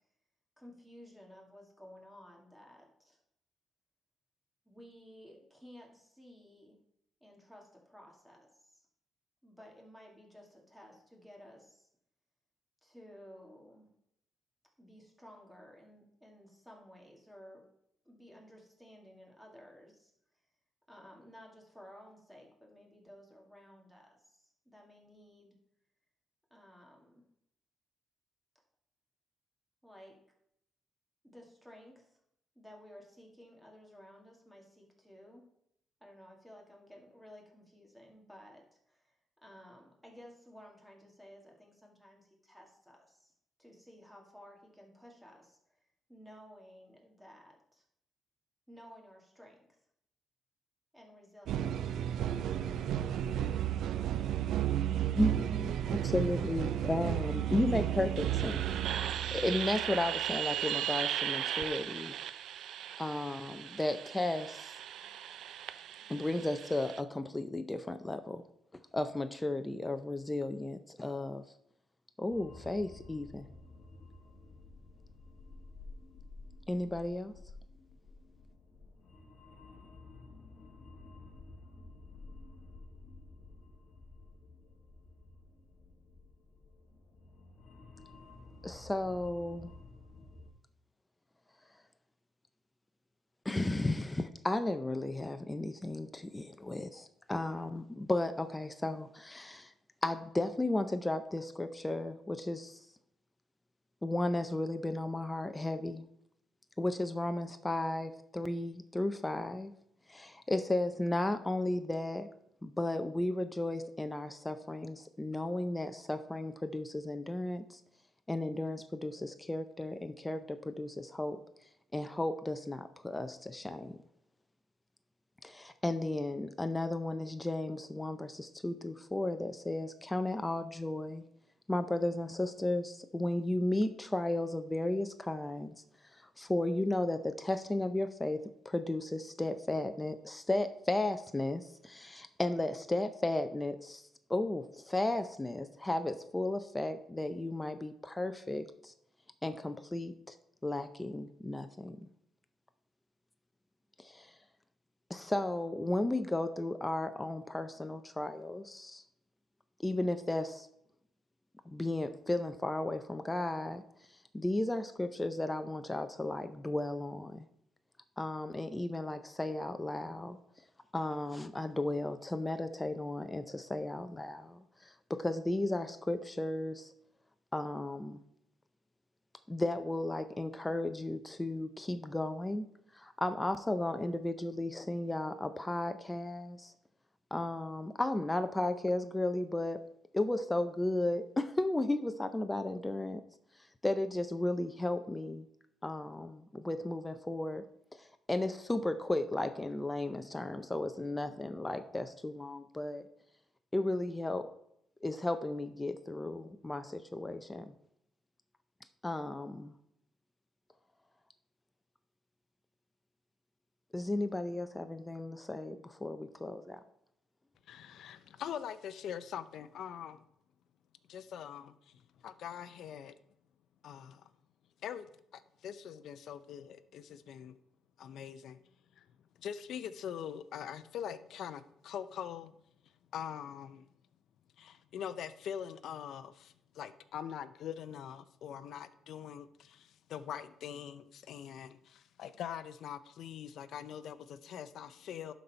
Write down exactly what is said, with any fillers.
confusion of what's going on, that we can't see and trust the process. But it might be just a test to get us to be stronger in, in some ways, or be understanding in others, um, not just for our own sake, but maybe those around us that may need, um, like, the strength that we are seeking, others around us might seek too. I don't know, I feel like I'm getting really confusing, but um, I guess what I'm trying to say is I think sometimes he tests us to see how far he can push us, knowing that, knowing our strength and resilience. Absolutely. Um, you make perfect sense. And that's what I was saying, like in regards to maturity. Um, that test brings us to a completely different level of maturity, of resilience, of, oh, faith even. Anybody else? So, I didn't really have anything to end with. Um, but, okay, so I definitely want to drop this scripture, which is one that's really been on my heart heavy, which is Romans five, three through five. It says, not only that, but we rejoice in our sufferings, knowing that suffering produces endurance, and endurance produces character, and character produces hope, and hope does not put us to shame. And then another one is James one, verses two through four, that says, count it all joy, my brothers and sisters, when you meet trials of various kinds, for you know that the testing of your faith produces steadfastness, steadfastness, and let steadfastness, oh, fastness have its full effect, that you might be perfect and complete, lacking nothing. So when we go through our own personal trials, even if that's being feeling far away from God, these are scriptures that I want y'all to like dwell on, um, and even like say out loud. Um, I dwell to meditate on and to say out loud, because these are scriptures um, that will like encourage you to keep going. I'm also going to individually send y'all a podcast. Um, I'm not a podcast girly, but it was so good when he was talking about endurance that it just really helped me um, with moving forward. And it's super quick, like in layman's terms, so it's nothing like that's too long, but it really helped. It's helping me get through my situation. Um, does anybody else have anything to say before we close out? I would like to share something. Um, just um, how God had uh, every. This has been so good. This has been amazing. Just speaking to, I feel like kind of Coco, um, you know, that feeling of like I'm not good enough, or I'm not doing the right things, and like God is not pleased. Like I know that was a test. I failed.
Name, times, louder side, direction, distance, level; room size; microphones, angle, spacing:
voice 1, 0.6-3.2 4.7-6.8 7.2-8.9 9.4-11.9 12.8-13.9 14.8-17.7 18.0-20.1 20.9-25.6 26.5-27.3 29.8-30.2 31.2-32.2 32.6-35.5 36.0-43.3 43.6-45.8 46.1-47.8 48.7-49.6 50.9-52.0, equal, 5° right, 2.3 m, -55 dB
sound 1, 51.5-67.0, right 11 dB, 75° right, 0.4 m, -34 dB
voice 2, 55.1-58.6 59.0-62.1 63.0-64.7 66.1-68.4 68.9-71.4 72.2-73.5 76.7-77.3 88.6-89.7 93.4-99.7 100.0-102.8 104.0-106.0 106.8-109.7 110.1-112.3 112.6-117.8 118.3-121.4 121.9-124.0 125.4-131.2 131.7-135.7 136.4-144.0 144.3-148.9 149.4-150.4 150.6-152.1 154.0-154.3 155.1-159.0 159.8-160.7 161.7-163.8 164.3-167.4 168.2-170.4 170.9-176.9 177.5-178.2 179.5-182.6 182.9-186.7 187.3-189.8 190.1-193.2 193.8-195.4 195.8-197.7 198.0-203.1 203.7-204.5 205.0-207.7 209.0-209.7 213.9-216.8, left 1 dB, 15° left, 0.5 m, -34 dB
sound 2, 72.3-90.5, left 2 dB, 40° left, 1.3 m, -53 dB
voice 3, 217.7-220.2 221.1-223.1 223.8-224.2 224.8-225.1 225.3-227.5 228.0-228.6 229.0-229.1 229.4-232.5 233.1-233.9 234.6-245.3, left 9 dB, 70° left, 0.4 m, -43 dB
11.0 x 4.0 x 4.3 m
cardioid pair, 90°, 0 cm